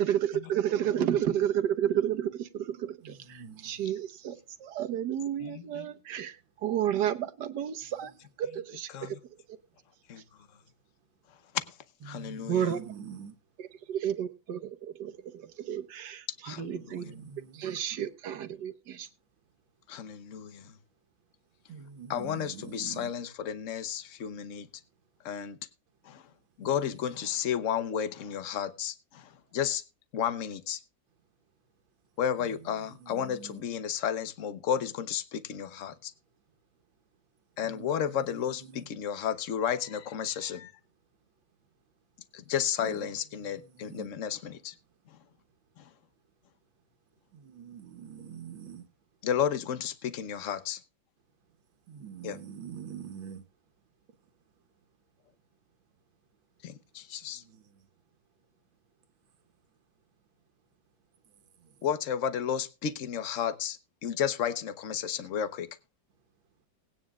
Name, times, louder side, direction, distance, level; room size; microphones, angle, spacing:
voice 1, 0.0-6.4 6.6-8.1 8.4-9.2 12.5-12.8 13.6-17.1 17.5-19.1, right 10 dB, 65° right, 1.5 m, -31 dB
voice 2, 3.0-3.6 12.1-13.3 17.0-17.8 21.7-23.1 33.1-33.6 37.6-37.9 43.8-44.1 47.3-48.8 51.9-53.4, right 7 dB, 90° right, 1.8 m, -44 dB
voice 3, 5.4-5.9 8.9-9.2 10.1-10.2 11.7-11.8 12.0-12.8 16.4-17.1 19.9-20.8 22.1-24.7 25.2-25.6 26.0-26.2 26.6-29.8 30.1-30.8 32.2-36.1 37.6-40.7 42.3-44.7 45.8-45.9 49.2-50.8 52.2-52.4 56.6-57.4 61.8-65.7, left 8 dB, 50° left, 1.1 m, -32 dB
19.5 x 9.3 x 2.4 m
omnidirectional pair, 2.1 m